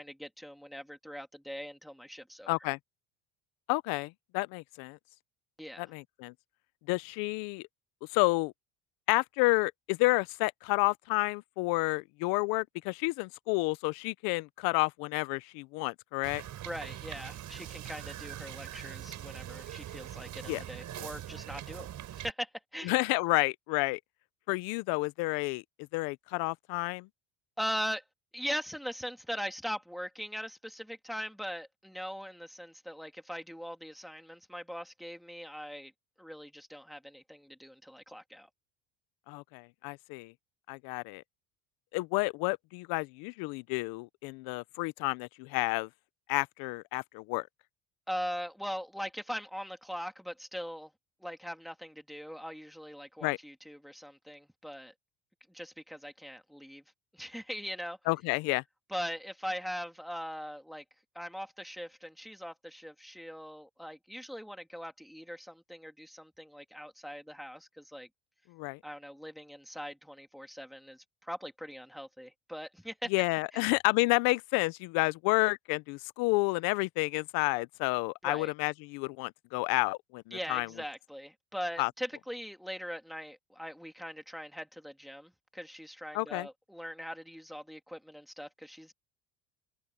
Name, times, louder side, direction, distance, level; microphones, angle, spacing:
voice 1, 0.0-2.5 5.6-5.8 16.6-22.9 27.6-28.0 28.3-35.9 36.2-38.5 48.1-50.9 51.2-54.9 55.5-56.8 57.1-58.0 58.9-60.8 61.1-68.1 68.8-73.1 73.5-73.7 78.2-78.5 80.3-88.9, equal, ahead, 2.9 m, -41 dB
voice 2, 2.5-2.8 3.7-5.0 5.8-6.3 6.9-7.7 8.0-8.5 9.1-16.4 20.5-20.6 22.8-24.0 24.5-25.6 25.9-27.1 39.3-40.3 40.7-41.2 41.9-45.9 46.3-47.5 53.2-53.4 58.1-58.6 68.5-68.8 73.1-80.7 81.8-81.9 86.1-86.5, left 25 dB, 75° left, 0.8 m, -30 dB
Wind / Boat Water vehicle, 16.2-22.3, right 11 dB, 55° right, 5.1 m, -42 dB
supercardioid pair, 100°, 36 cm